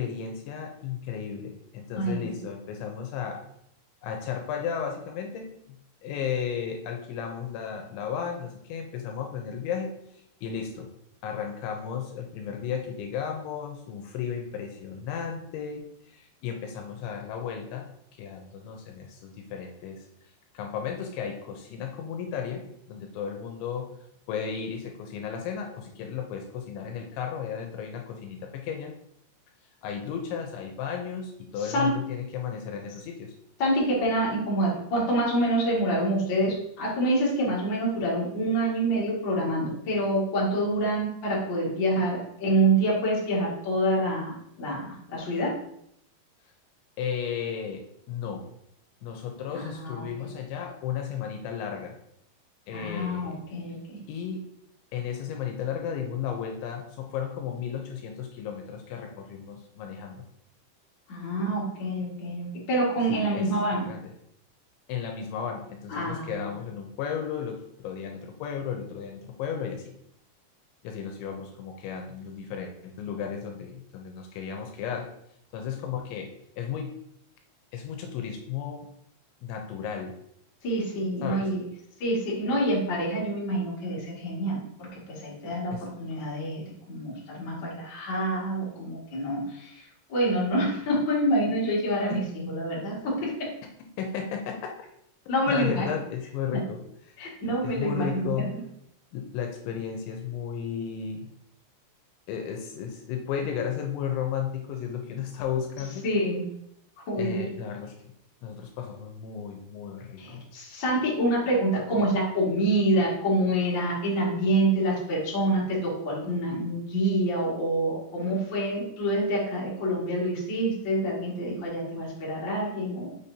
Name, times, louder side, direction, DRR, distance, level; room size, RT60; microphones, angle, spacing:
voice 1, 0.0-3.4 4.0-5.8 6.0-10.9 11.2-17.9 18.2-20.1 20.5-23.9 24.3-29.0 29.8-33.3 47.0-48.5 49.0-52.0 52.7-53.4 54.1-54.4 54.9-60.3 63.1-64.1 64.9-69.9 70.8-75.1 75.5-76.9 77.7-78.9 79.4-80.1 81.2-81.5 85.7-85.9 92.1-92.2 93.8-94.7 95.3-96.8 97.1-97.2 97.6-98.5 99.1-101.3 102.3-106.0 107.2-107.9 108.4-110.4, left 7 dB, 80° left, 3 dB, 3.0 m, -34 dB
voice 2, 1.9-2.3 31.6-32.0 33.6-45.6 49.5-50.0 52.7-54.0 61.1-63.8 65.9-66.4 80.6-81.6 82.0-93.5 95.3-95.9 96.5-96.6 97.2-98.6 106.0-106.4 107.1-107.5 110.2-123.2, right 1 dB, 45° left, -6 dB, 1.5 m, -27 dB
6.7 x 6.0 x 2.8 m, 0.73 s
omnidirectional pair, 5.5 m